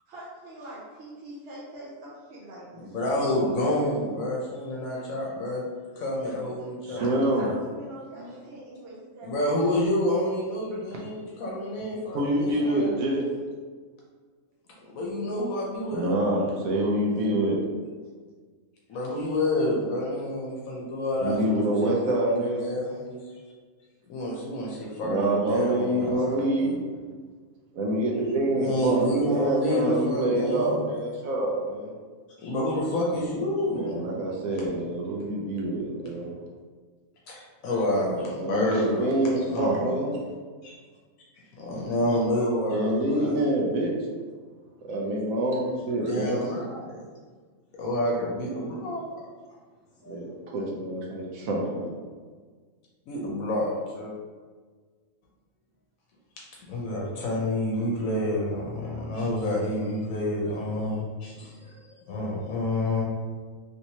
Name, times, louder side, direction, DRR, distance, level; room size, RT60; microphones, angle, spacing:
voice 1, 0.1-3.0 6.9-9.7, right 1 dB, 60° right, -6 dB, 0.8 m, -43 dB
voice 2, 2.8-5.6 6.0-7.1 9.2-13.0 14.8-16.1 18.9-23.2 24.1-26.3 26.6-26.8 28.5-30.7 32.4-34.0 37.3-39.1 39.5-39.9 40.6-40.7 41.6-43.3 46.1-47.0 47.8-49.0 50.0-50.4 53.1-54.1 56.7-63.0, left 1 dB, 75° left, -4 dB, 1.1 m, -29 dB
voice 3, 6.8-7.5 12.1-13.3 15.9-17.6 21.2-22.6 25.0-26.7 27.7-31.9 33.6-36.3 38.4-40.1 42.7-43.9 44.8-46.4 50.1-51.9, right 1 dB, 75° right, -1 dB, 1.0 m, -26 dB
3.2 x 2.9 x 2.7 m, 1.5 s
omnidirectional pair, 1.5 m